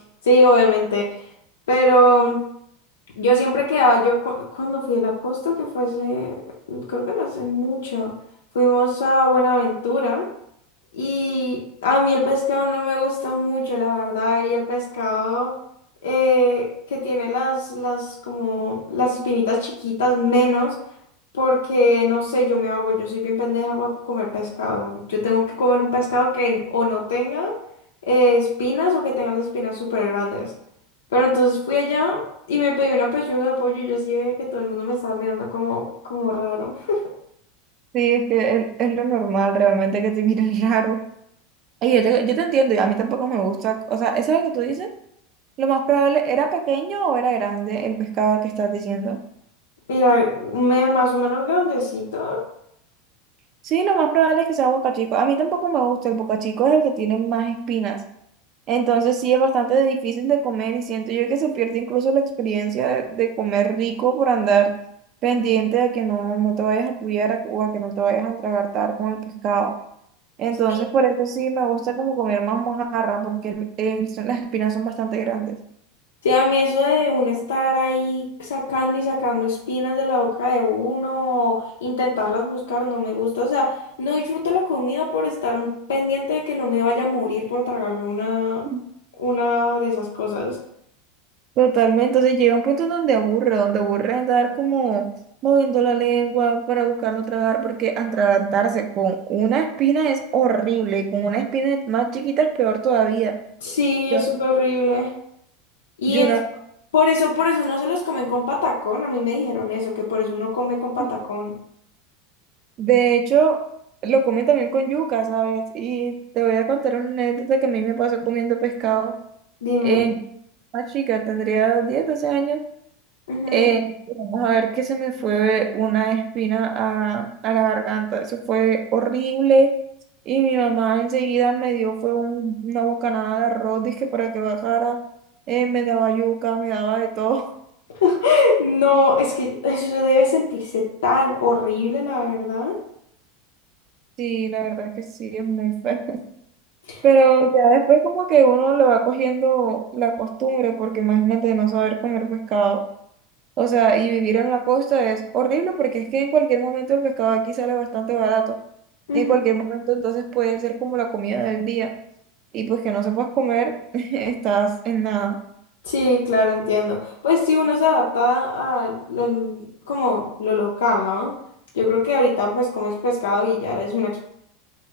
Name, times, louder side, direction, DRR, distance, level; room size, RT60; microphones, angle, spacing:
voice 1, 0.2-1.2 1.7-2.4 3.2-6.4 6.7-8.1 8.5-10.3 10.9-15.6 16.0-20.7 21.3-27.5 28.1-30.5 31.1-32.2 32.5-37.1 49.9-52.4 70.7-70.8 76.2-88.6 89.2-90.6 103.6-105.1 106.0-106.3 106.9-111.5 119.6-120.0 123.3-123.7 138.0-142.8 146.9-147.0 159.1-159.4 165.8-171.3 171.7-174.2, left 2 dB, 85° left, -2 dB, 0.5 m, -21 dB
voice 2, 37.9-41.0 41.8-44.9 45.6-49.2 53.6-58.0 58.7-64.7 65.2-69.7 70.4-75.6 88.6-88.8 91.6-95.1 95.4-103.3 104.1-104.2 106.1-106.5 111.0-111.1 112.8-113.6 114.0-119.1 119.8-120.2 120.7-122.6 123.5-129.7 130.3-135.0 135.5-137.5 144.2-146.2 147.0-152.8 153.6-158.6 159.1-161.9 162.5-165.4, right 7 dB, 45° right, 5 dB, 0.5 m, -21 dB
2.5 x 2.4 x 2.9 m, 0.72 s
hypercardioid pair, 95°, 0 cm